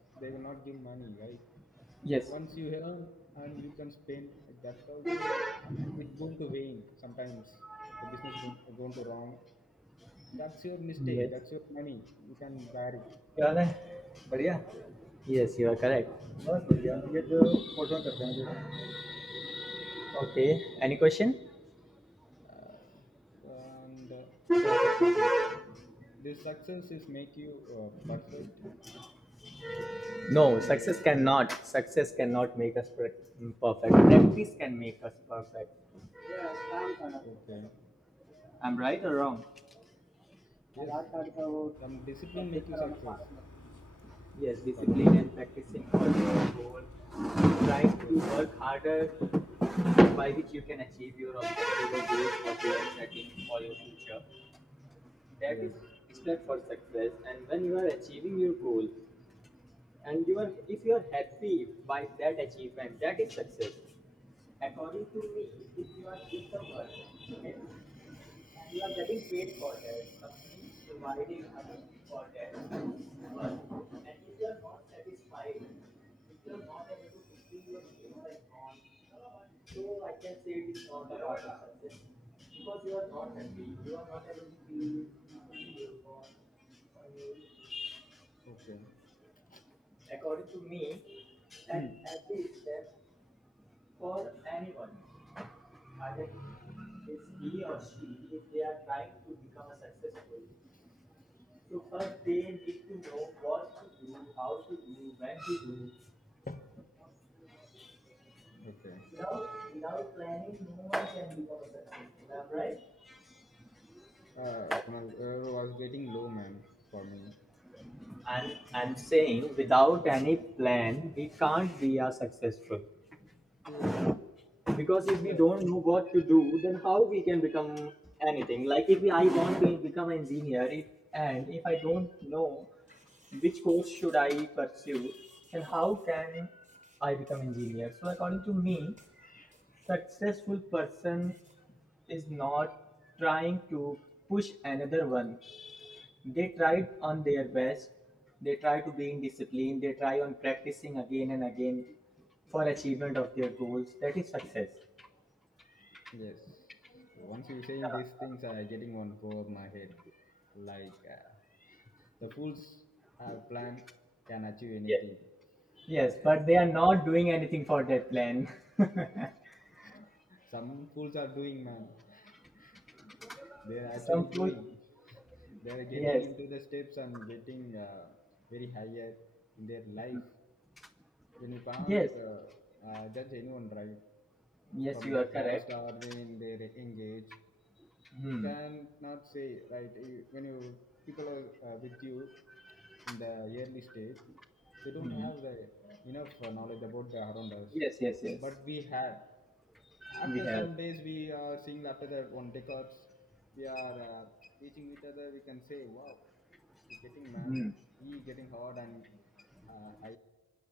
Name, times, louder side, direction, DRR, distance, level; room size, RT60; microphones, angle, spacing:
voice 1, 0.0-1.4 2.3-5.5 6.0-7.6 8.0-9.4 10.3-13.1 14.4-14.5 22.4-23.1 23.3-24.4 25.0-25.3 26.2-28.5 30.3-31.0 37.2-37.8 38.3-38.8 40.7-41.2 41.8-43.2 44.7-45.0 48.0-48.2 55.5-55.7 65.6-65.7 67.7-71.1 71.7-72.1 72.6-72.8 73.3-73.4 74.1-74.5 75.7-75.8 77.1-78.1 79.7-79.8 88.5-88.9 89.5-89.6 91.7-92.0 96.1-100.9 106.5-106.7 108.5-109.1 112.3-112.4 114.3-117.4 123.3-123.4 123.7-124.0 125.2-125.5 126.1-126.9 127.5-128.0 131.2-131.3 131.8-132.0 132.9-133.0 133.3-133.4 134.8-134.9 136.3-136.9 137.5-138.3 139.1-139.9 141.3-141.4 146.3-146.5 151.5-151.6 153.6-153.8 155.6-162.8 163.2-163.9 164.3-165.2 168.9-169.1 169.7-174.8 175.0-175.2 175.6-178.2 178.5-179.1 179.6-180.2 181.4-182.5 182.8-184.0 184.7-187.4 188.2-190.8 191.1-192.3 193.0-194.2 194.8-197.8 198.4-199.3 200.1-203.1 203.5-204.3 204.6-206.2 206.9-207.6 208.0-209.2 209.6-210.2, left 2 dB, 20° left, 10 dB, 1.7 m, -44 dB
voice 2, 5.0-6.0 7.7-8.5 10.0-10.4 11.0-11.3 13.4-21.5 24.5-25.9 28.0-28.2 28.6-33.1 33.4-35.7 36.1-37.2 38.6-39.4 40.9-41.7 42.7-43.2 44.3-54.5 55.4-55.7 56.1-58.9 60.0-63.8 64.6-75.8 76.5-77.1 77.5-78.8 79.1-82.0 82.5-86.3 87.0-88.2 90.0-92.9 94.0-94.9 95.3-95.6 95.8-100.5 101.7-105.9 107.6-108.0 108.4-108.5 109.1-113.4 113.9-114.1 114.7-114.8 117.7-122.9 123.7-124.2 124.7-127.9 128.2-130.8 131.1-132.7 133.3-136.5 137.0-138.9 139.9-141.3 142.1-142.7 143.2-144.0 144.3-147.9 148.4-151.8 152.5-154.7 155.0-155.1 157.8-158.0 163.3-163.4 164.9-165.0 165.8-170.0 173.2-173.7 174.1-174.5 175.5-175.6 175.9-176.2 180.1-180.2 181.9-182.1 184.7-185.6 188.1-188.5 192.6-193.1 194.7-195.3 197.7-198.4 200.0-200.7 206.9-207.0 207.4-207.7, right 1 dB, ahead, 12 dB, 0.6 m, -32 dB
sound 1, 41.7-49.9, left 2 dB, 45° left, 3.9 m, -52 dB
sound 2, 132.8-134.2 134.8-136.1 136.6-137.0 137.3-137.7 138.0-138.2 138.7-139.1 139.4-140.0 141.2-141.5, right 1 dB, 20° right, 4.6 m, -61 dB
25.0 x 19.0 x 7.3 m, 1.2 s
wide cardioid pair, 45°, 42 cm